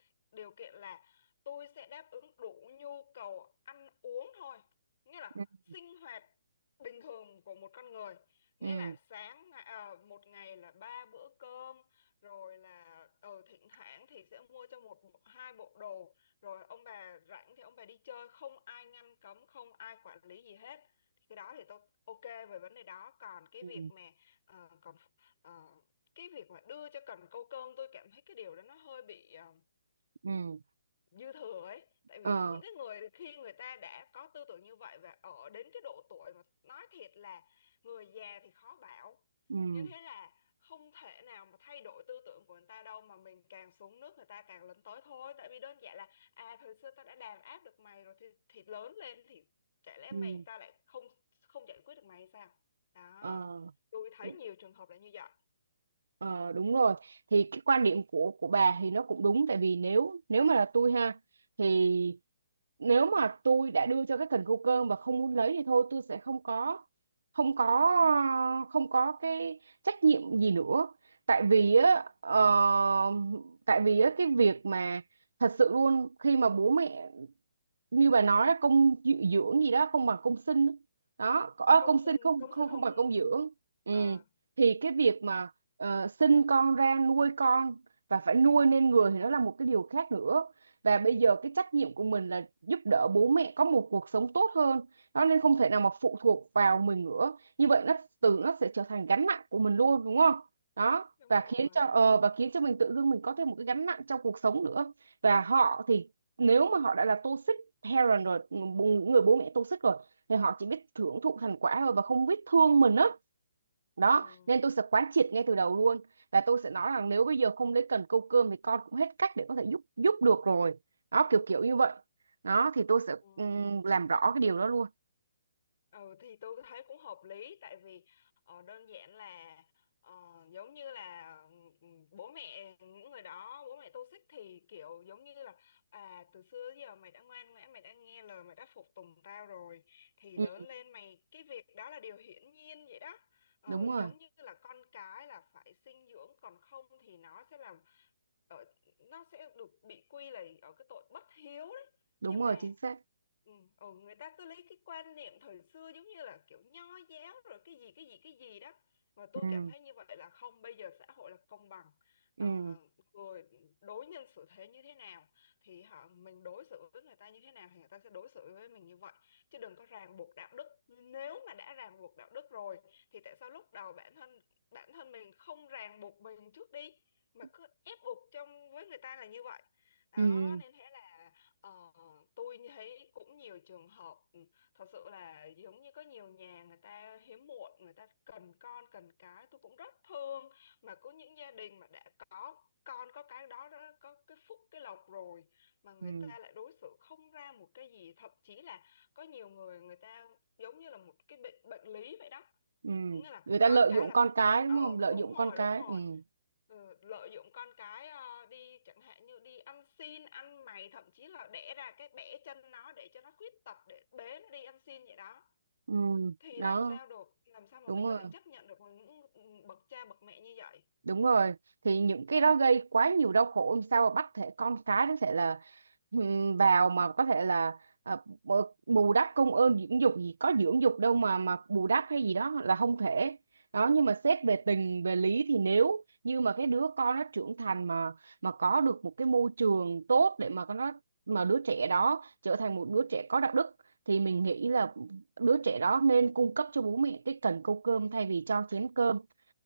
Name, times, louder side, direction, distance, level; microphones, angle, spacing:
voice 1, 0.0-4.7 5.1-6.3 6.8-20.9 21.3-25.8 26.2-29.6 31.1-39.2 39.7-49.5 49.8-51.2 51.5-52.6 52.9-53.5 53.9-55.4 81.8-83.3 83.9-84.3 101.2-101.9 114.0-114.5 123.2-123.7 125.9-129.7 130.0-148.1 148.5-151.9 152.2-152.7 153.5-158.8 159.2-174.4 174.7-177.0 177.3-202.5 203.1-204.2 204.7-206.1 206.7-215.5 216.4-220.8, left 9 dB, 50° left, 5.7 m, -49 dB
voice 2, 8.6-8.9 23.6-23.9 30.2-30.6 32.2-32.6 39.5-39.9 50.1-50.4 53.2-53.7 56.2-61.2 61.6-62.2 62.8-66.8 67.4-69.6 69.8-70.9 71.3-75.0 75.4-77.3 77.9-80.8 81.2-83.5 83.9-84.2 84.6-85.5 85.8-87.8 88.1-90.5 90.8-94.9 95.1-100.4 100.8-104.9 105.2-106.1 106.4-110.0 110.3-113.2 114.0-116.0 116.3-120.8 121.1-122.0 122.4-124.9 140.4-140.5 143.7-144.1 152.2-153.0 159.4-159.7 162.4-162.8 180.2-180.6 196.0-196.3 202.8-206.2 215.9-217.0 217.9-218.3 221.1-221.6 221.8-225.6 226.1-227.8 228.1-233.4 233.7-238.2 238.4-241.0 241.3-243.7 244.1-249.2, right 5 dB, 85° right, 1.1 m, -27 dB
hypercardioid pair, 155°, 0 cm